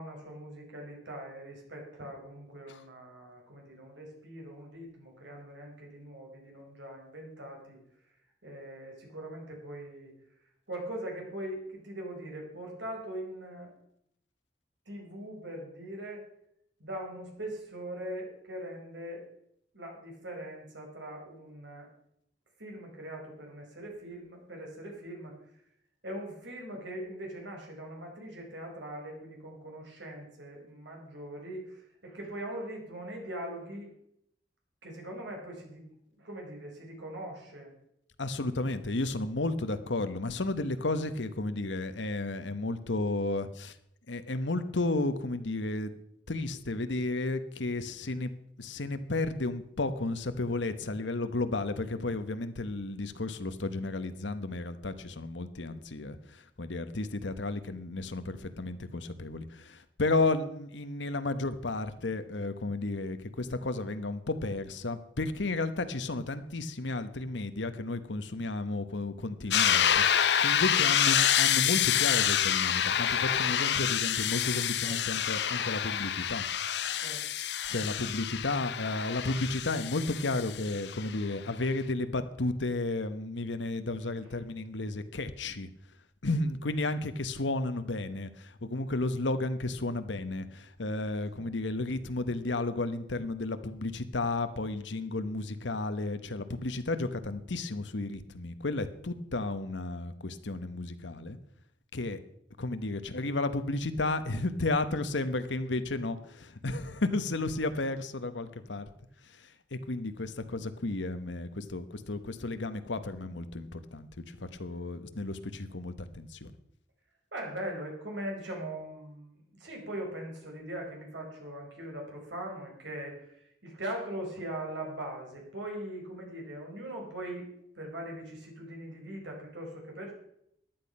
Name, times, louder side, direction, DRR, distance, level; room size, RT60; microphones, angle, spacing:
voice 1, 0.0-7.8 8.4-10.1 10.7-13.7 14.9-16.2 16.8-19.2 19.7-21.9 22.6-25.3 26.0-33.9 34.8-35.8 36.1-37.7 70.7-70.8 74.8-75.0 77.0-77.2 91.4-91.5 117.3-127.5 127.7-130.1, right 1 dB, 85° right, 1 dB, 4.8 m, -41 dB
voice 2, 38.2-43.8 44.1-45.9 46.3-48.3 48.6-70.0 70.4-76.5 76.9-77.0 77.7-85.7 86.2-101.4 101.9-102.2 102.6-108.9 109.2-116.5, left 2 dB, 85° left, 11 dB, 1.1 m, -33 dB
sound 1, 69.5-81.2, left 9 dB, 70° left, 0.7 m, -27 dB
14.5 x 10.5 x 5.4 m, 0.72 s
head